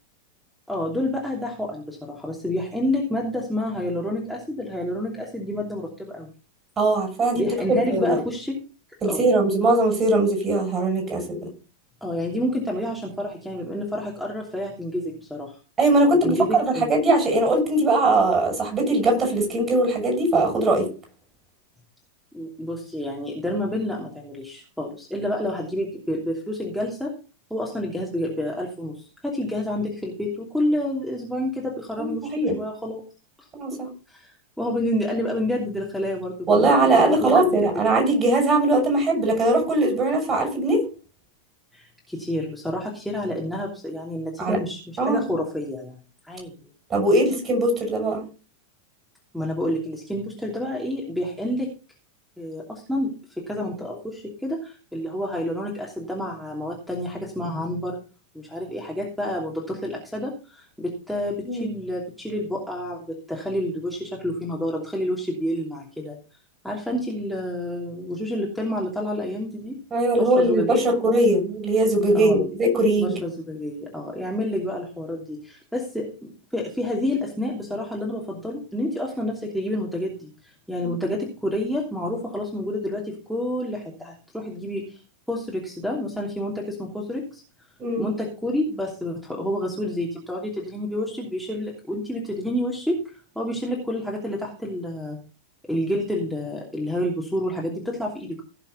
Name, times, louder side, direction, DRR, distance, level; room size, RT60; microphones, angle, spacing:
voice 1, 0.7-6.3 7.4-8.5 9.0-9.3 12.0-15.5 16.2-17.0 22.3-27.1 27.5-33.0 33.4-33.8 34.1-37.7 38.0-38.1 41.7-46.0 46.2-46.5 49.3-51.7 52.4-53.1 53.5-58.0 58.3-66.2 66.6-69.8 70.2-70.9 72.1-72.4 73.0-85.0 85.3-87.4 88.0-95.2 95.7-98.4, left 1 dB, ahead, -3 dB, 2.9 m, -29 dB
voice 2, 6.8-7.4 7.7-8.2 9.0-11.4 15.8-20.9 32.0-32.6 33.5-33.9 36.5-40.8 44.4-44.6 45.0-45.2 46.9-48.2 61.4-61.7 69.9-73.1 80.8-81.0 87.8-88.0, right 2 dB, 25° right, 2 dB, 6.6 m, -20 dB
17.0 x 7.2 x 4.1 m, 0.35 s
figure-of-eight pair, 90°, 0 cm